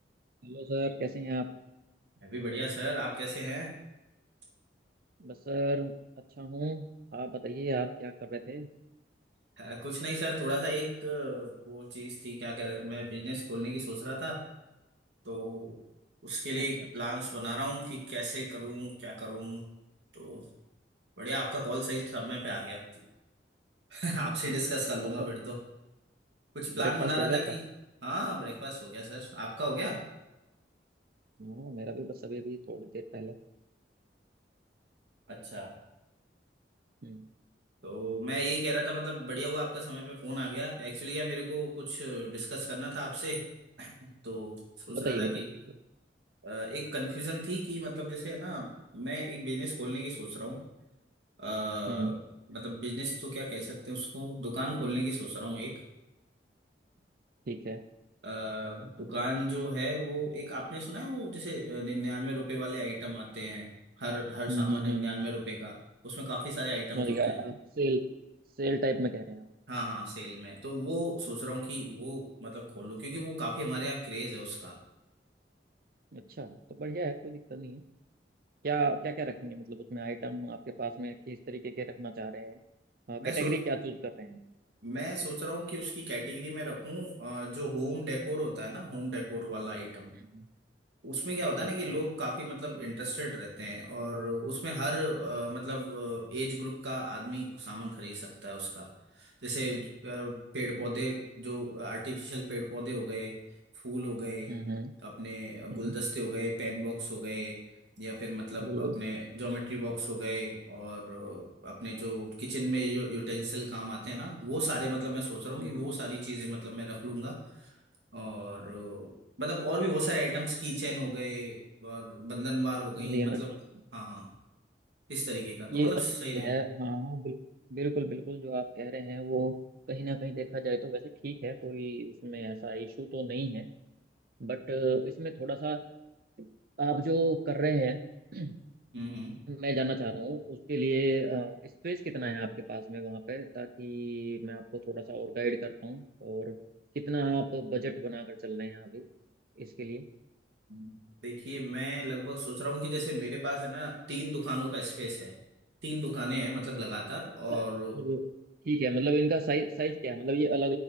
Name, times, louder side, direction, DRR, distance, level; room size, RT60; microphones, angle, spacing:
voice 1, 0.4-1.5 5.2-5.9 6.4-6.9 7.1-8.7 16.8-16.9 25.0-25.3 26.7-27.4 31.4-33.4 37.0-37.2 44.9-45.4 51.9-52.2 57.5-57.8 64.5-65.0 66.9-68.0 68.6-69.5 76.1-77.8 78.6-82.6 83.1-84.4 90.3-90.5 104.5-104.9 105.7-105.9 108.6-109.0 115.6-115.8 123.0-123.6 125.7-127.4 127.7-129.5 129.9-133.7 134.4-135.8 136.4-136.5 136.8-138.0 138.3-138.6 139.5-141.6 141.8-146.6 147.0-149.0 149.6-150.0 157.5-157.7 157.9-158.3 158.6-160.8, right 2 dB, 55° right, 9 dB, 0.7 m, -33 dB
voice 2, 2.2-3.7 9.6-14.4 15.2-15.8 16.2-19.6 20.1-20.4 21.2-23.0 23.9-25.6 26.5-27.6 28.0-30.0 35.3-35.7 37.8-43.4 43.8-44.6 44.9-45.5 46.4-50.6 51.4-52.2 52.5-55.7 58.2-63.7 64.0-65.8 66.0-67.4 69.7-74.8 83.2-83.5 84.8-90.1 91.0-98.9 99.2-103.4 103.8-104.5 105.0-107.6 108.0-117.4 118.1-123.5 123.9-124.3 125.1-126.5 138.9-139.3 150.7-150.9 151.2-155.4 155.8-158.0, right 1 dB, 80° right, -2 dB, 2.2 m, -35 dB
9.4 x 4.7 x 4.3 m, 0.95 s
head